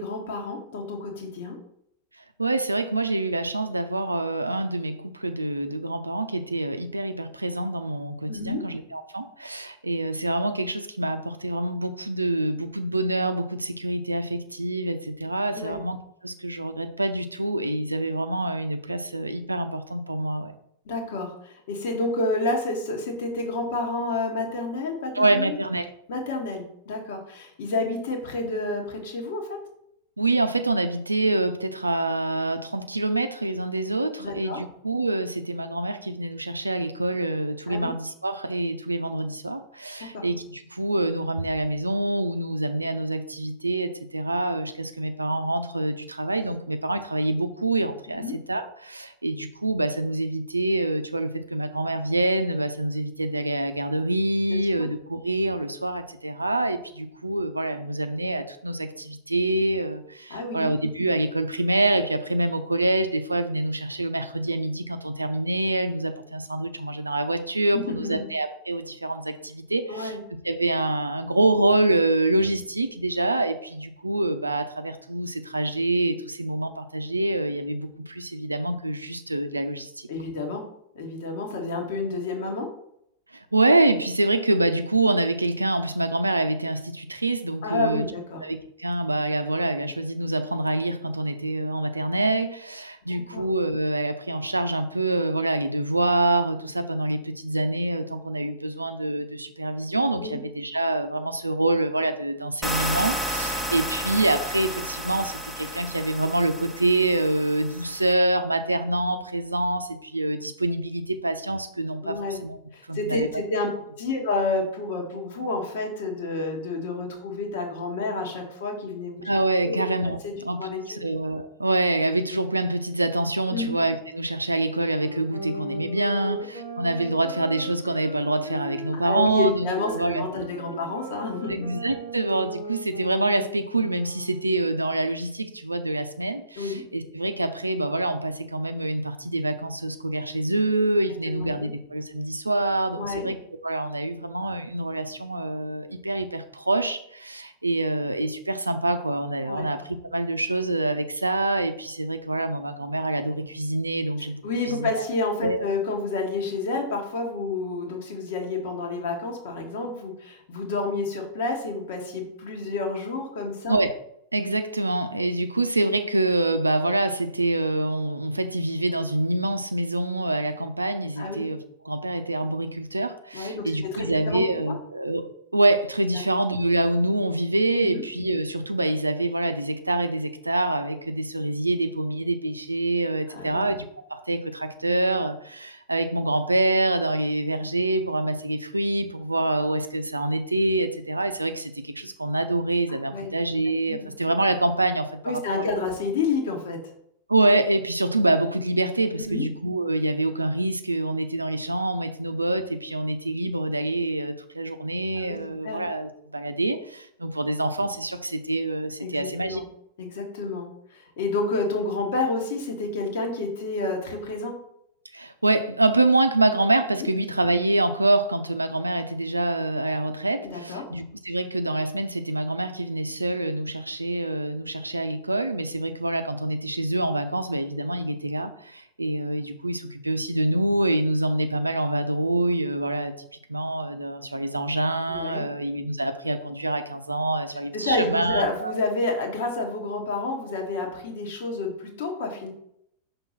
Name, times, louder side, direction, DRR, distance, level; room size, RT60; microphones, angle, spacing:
voice 1, 0.0-1.6 8.3-8.6 15.5-15.8 20.8-25.6 26.1-29.6 34.2-34.6 37.7-37.9 40.1-40.2 48.1-48.3 54.5-54.8 60.3-60.7 67.7-68.2 69.9-70.2 80.1-80.6 80.9-82.7 87.6-88.4 93.1-93.4 100.2-100.4 112.0-112.4 112.7-113.7 114.0-119.3 119.6-119.8 120.2-121.0 123.5-123.7 126.2-126.4 128.9-131.6 136.6-136.8 141.2-141.7 143.0-143.3 149.4-149.7 154.4-163.7 171.2-171.4 173.3-174.7 177.8-178.0 183.3-183.7 193.1-193.3 193.7-194.1 195.2-196.8 199.2-199.4 205.1-205.4 205.6-205.8 209.0-209.6 210.0-210.7 210.9-214.5 217.0-217.1 220.4-220.8 235.1-235.4 237.7-242.5, left 3 dB, 55° left, 2 dB, 1.6 m, -29 dB
voice 2, 2.4-16.0 16.2-20.5 25.1-25.9 30.2-70.2 70.4-80.1 83.5-88.1 88.4-112.6 112.9-113.3 119.2-130.2 131.5-143.4 143.6-155.0 155.4-155.6 163.7-163.9 164.3-195.8 197.3-209.6 215.1-238.8, right 2 dB, 85° right, 8 dB, 0.5 m, -26 dB
sound 1, 102.6-108.1, equal, ahead, 1.0 m, -32 dB
sound 2, 124.7-134.7, right 1 dB, 85° left, 2.0 m, -38 dB
5.9 x 3.4 x 5.5 m, 0.72 s
figure-of-eight pair, 90°, 0 cm